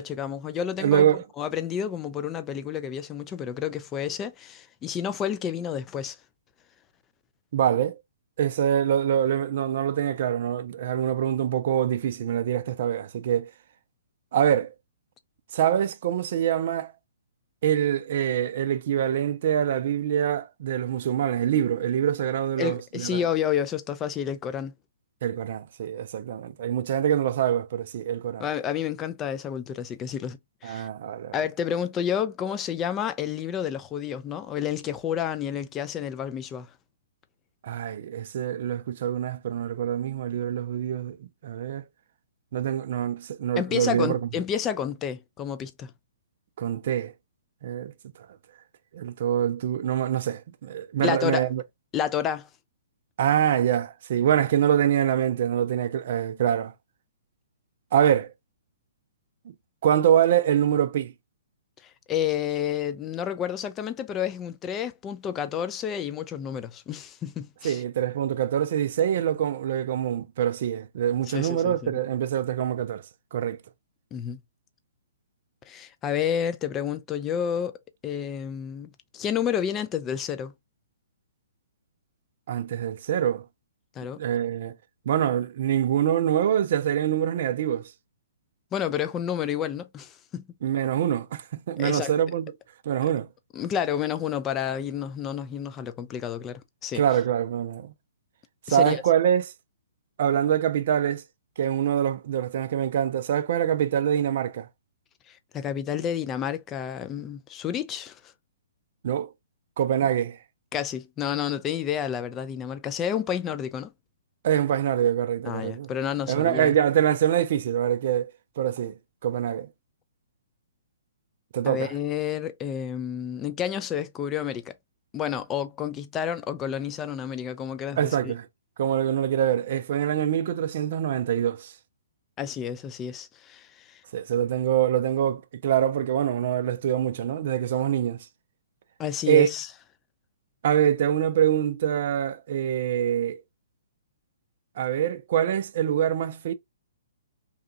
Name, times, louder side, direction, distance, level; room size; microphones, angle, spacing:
voice 1, 0.0-1.1 1.4-6.2 22.6-24.7 28.4-30.9 31.3-36.7 43.6-45.9 51.0-51.5 51.9-52.5 61.8-67.8 71.3-71.9 74.1-74.4 75.7-77.8 78.0-80.5 84.0-84.2 88.7-90.4 91.8-92.1 93.5-97.0 98.7-99.0 105.3-108.2 110.7-113.9 115.5-116.7 121.7-124.7 125.1-128.3 132.4-134.0 139.0-139.7, left 9 dB, 20° left, 0.3 m, -30 dB
voice 2, 0.8-1.2 7.5-8.0 8.4-13.5 14.3-14.7 15.5-16.9 17.6-23.2 25.2-28.4 30.6-31.4 37.6-41.8 42.5-44.2 46.6-47.1 47.6-47.9 48.9-51.6 53.2-56.7 57.9-58.3 59.5-59.6 59.8-61.1 67.6-73.1 73.3-73.6 82.5-83.4 84.2-84.8 85.1-87.9 90.6-92.5 92.8-93.3 96.9-97.9 98.7-99.5 100.2-101.2 101.6-104.7 109.0-109.3 109.8-110.4 114.4-115.9 116.3-119.7 121.5-121.9 128.0-128.5 128.8-131.7 134.1-138.2 139.3-139.5 140.6-143.4 144.8-146.5, right 10 dB, 55° right, 0.4 m, -25 dB
2.7 x 2.3 x 2.5 m
figure-of-eight pair, 130°, 0 cm